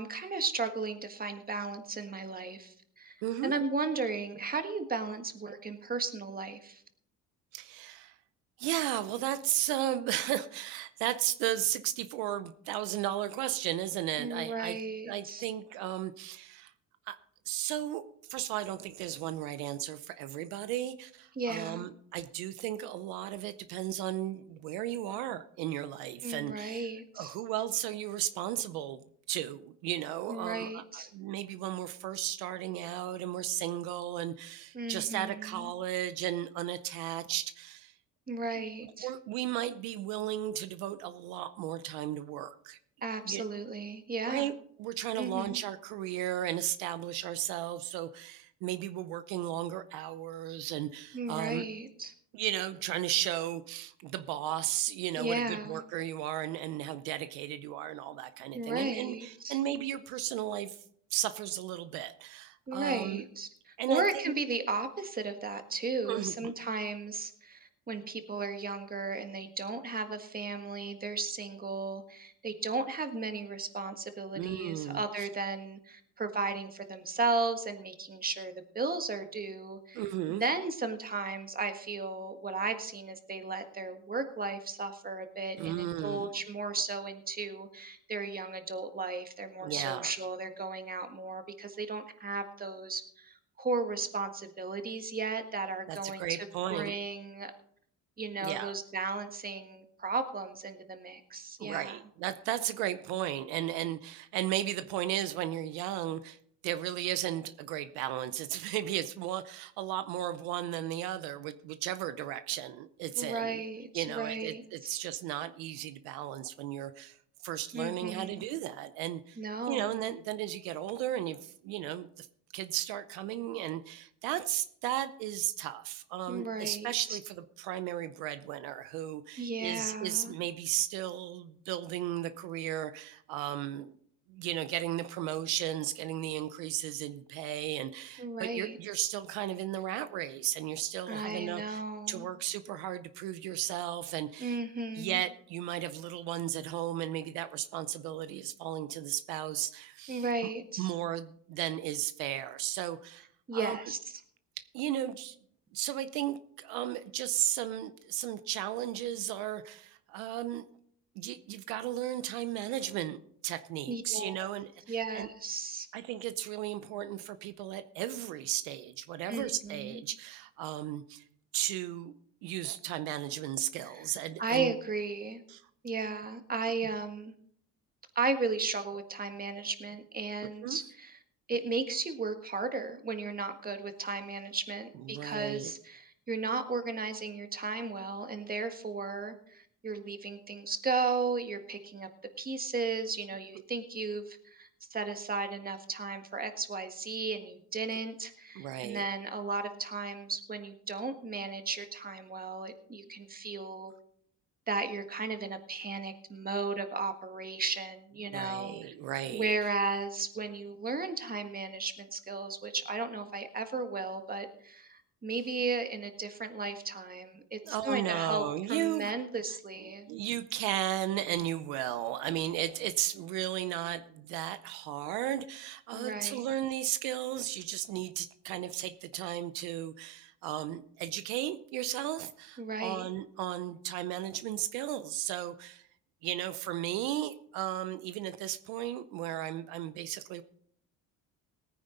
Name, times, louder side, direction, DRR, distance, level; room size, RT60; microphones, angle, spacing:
voice 1, 0.0-6.8 14.2-15.5 21.4-21.9 26.2-27.3 30.3-31.1 34.7-35.7 38.3-39.1 43.0-44.5 45.2-45.6 51.1-52.1 55.2-55.8 58.5-59.6 62.7-63.5 63.9-80.0 80.4-97.5 98.2-102.0 113.2-114.9 117.7-118.5 119.4-120.1 126.3-127.2 129.4-130.3 138.2-138.8 141.1-142.3 144.4-145.2 150.1-150.9 153.5-154.2 163.9-164.5 164.9-165.9 169.3-170.0 173.9-174.0 174.4-175.4 175.8-177.3 178.1-181.2 181.5-192.1 192.4-203.9 204.7-208.7 209.3-218.4 218.7-220.1 225.9-226.4 232.6-233.1, right 4 dB, 25° right, 8 dB, 1.6 m, -35 dB
voice 2, 3.2-3.5 7.5-8.2 8.6-14.8 15.0-16.7 17.1-17.2 17.5-37.9 38.6-42.8 43.2-43.4 44.2-51.7 52.3-60.8 61.1-63.2 63.8-64.3 66.0-66.6 74.3-75.3 79.9-80.4 85.6-86.3 89.6-90.1 95.9-96.9 98.4-98.8 101.6-106.4 106.6-113.6 113.9-117.2 117.4-119.4 119.7-122.3 122.5-133.9 134.3-141.8 142.1-144.6 144.9-150.5 150.8-153.8 154.6-155.4 155.7-160.7 161.2-163.2 163.4-165.3 165.9-171.2 171.5-172.1 172.4-174.7 175.5-175.6 180.6-180.8 185.1-185.7 198.6-199.1 208.2-209.5 217.6-219.1 219.8-235.9 236.2-240.4, right 13 dB, 90° right, 13 dB, 0.7 m, -35 dB
18.0 x 9.6 x 3.9 m, 0.63 s
cardioid pair, 90°, 35 cm